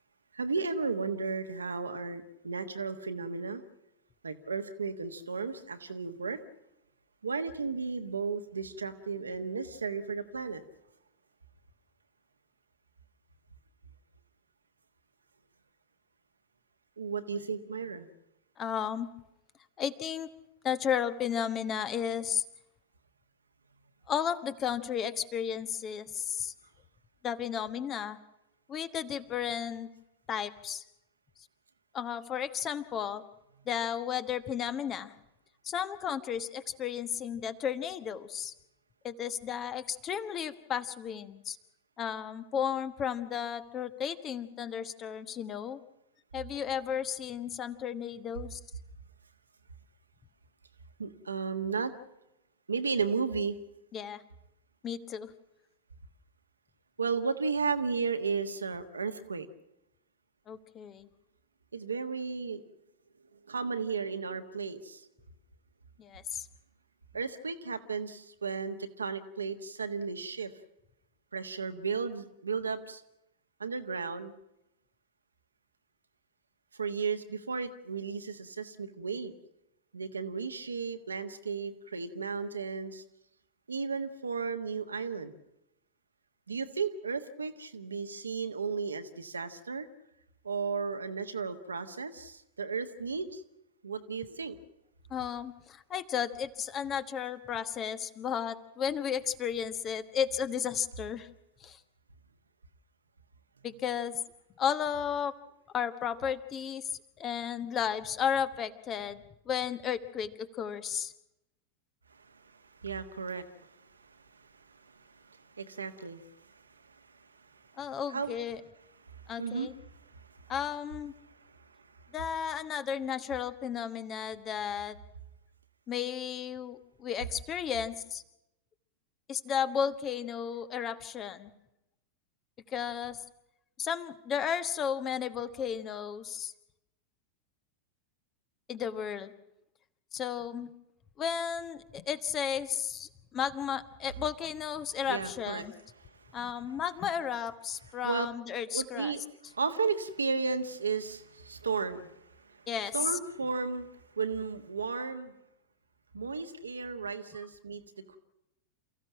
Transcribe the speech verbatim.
Have you ever wondered how our natural phenomena, like earthquake and storms, actually work? Why they can be both destructive and necessary for the planet? What do you think, Myra? Um, I think natural phenomena is all of the country experiences the phenomena with the different types. Uh, for example, the weather phenomena. Some countries experiencing the tornadoes. It is the extremely fast winds um, formed from the rotating thunderstorms, you know. Have you ever seen some tornadoes? Um, not maybe in a movie. Yeah, me too. Well, what we have here is uh, earthquake. Okay. It's very common here in our place. Yes. Earthquake happens when tectonic plates suddenly shift. Pressure builds buildups underground for years before it releases a seismic wave. They can reshape landscape, create mountains, even form new islands. Do you think earthquakes should be seen only as disaster or a natural process the earth needs? What do you think? Um, I thought it's a natural process, but when we experience it, it's a disaster because all of our properties and lives are affected when earthquake occurs. Yeah, correct. Exactly. Oh, How? okay. Mm-hmm. Okay. Um, the another natural phenomena that may we experience is the volcano eruption because some there are so many volcanoes in the world. So when it says magma eh, volcanoes Yeah, correct. eruptions, um, magma erupts Well, from the Earth's what we crust. often experience is storm. Yes. Storm form when warm, moist air rises meets the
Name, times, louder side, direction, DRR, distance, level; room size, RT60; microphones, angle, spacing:
voice 1, 0.3-3.6 4.2-6.4 7.2-10.6 17.0-18.1 51.0-51.9 52.7-53.6 57.0-59.5 61.7-62.6 63.5-65.1 67.1-70.5 71.3-73.0 73.6-74.3 76.8-79.3 79.9-83.0 83.7-85.3 86.5-89.9 90.4-93.4 93.8-94.5 112.8-113.7 114.4-114.5 114.9-115.2 115.6-116.3 116.9-117.0 118.1-118.3 119.1-119.7 120.1-120.4 145.1-145.6 146.0-146.1 148.0-148.3 148.7-152.1 152.5-152.6 152.9-153.9 154.2-155.3 156.1-157.8 158.1-158.2, right 5 dB, 75° right, 9 dB, 1.4 m, -34 dB
voice 2, 18.6-19.1 19.8-20.3 20.6-22.4 24.1-26.5 27.2-28.2 28.7-29.9 30.3-30.8 31.9-33.2 33.7-35.1 35.6-38.5 39.0-41.6 42.0-45.8 46.3-48.6 53.9-54.2 54.8-55.3 60.5-61.1 66.0-66.5 95.1-101.3 101.6-101.8 103.6-104.2 104.6-105.3 105.7-111.1 117.8-118.6 119.3-119.7 120.5-121.1 122.1-124.9 125.9-128.2 129.3-131.5 132.7-133.2 133.8-136.5 138.7-139.3 140.1-140.7 141.2-145.7 146.3-149.1 152.7-153.1, left 8 dB, 30° left, 12 dB, 1.3 m, -33 dB
28.5 x 15.0 x 7.3 m, 0.89 s
figure-of-eight pair, 90°, 0 cm